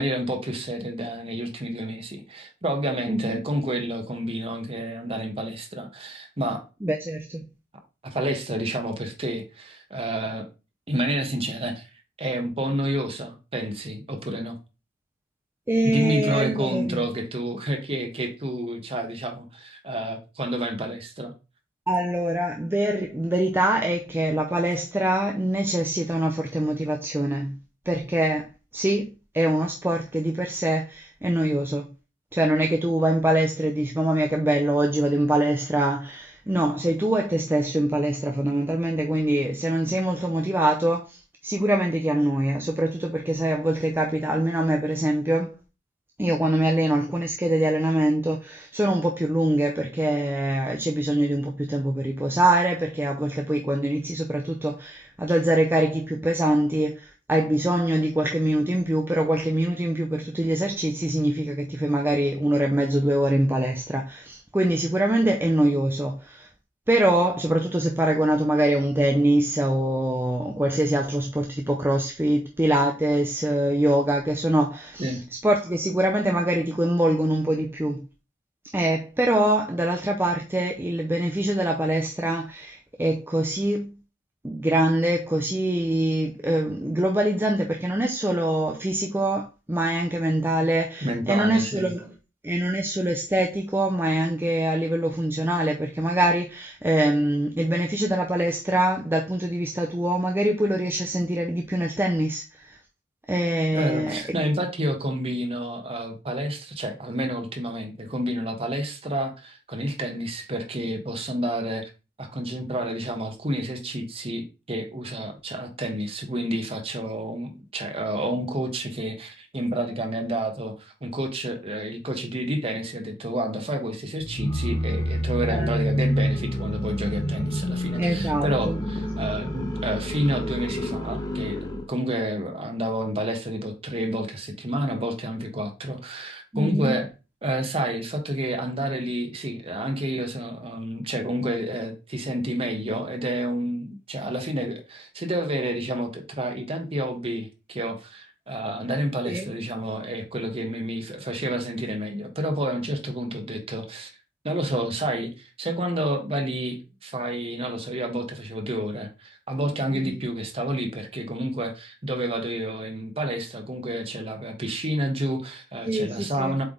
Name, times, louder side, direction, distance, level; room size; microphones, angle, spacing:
voice 1, 0.0-6.6 8.0-10.5 10.9-11.9 12.2-14.6 15.8-21.3 75.0-75.2 90.6-90.7 91.0-91.9 103.7-111.9 112.2-137.1 137.4-154.1 154.4-166.6, right 1 dB, 30° right, 1.1 m, -29 dB
voice 2, 3.1-3.4 6.8-7.4 15.7-17.0 21.9-27.6 27.9-28.5 28.7-29.1 29.3-31.9 32.3-45.6 46.2-66.5 66.9-75.2 75.4-78.1 78.7-83.9 84.4-92.1 92.4-102.8 103.3-104.2 125.5-125.7 128.0-128.8 129.2-129.3 136.5-137.0 149.2-149.5 159.9-160.2 165.9-166.6, right 1 dB, 10° right, 0.5 m, -24 dB
sound 1, 124.2-131.9, equal, 20° left, 0.9 m, -28 dB
7.8 x 3.4 x 3.7 m
head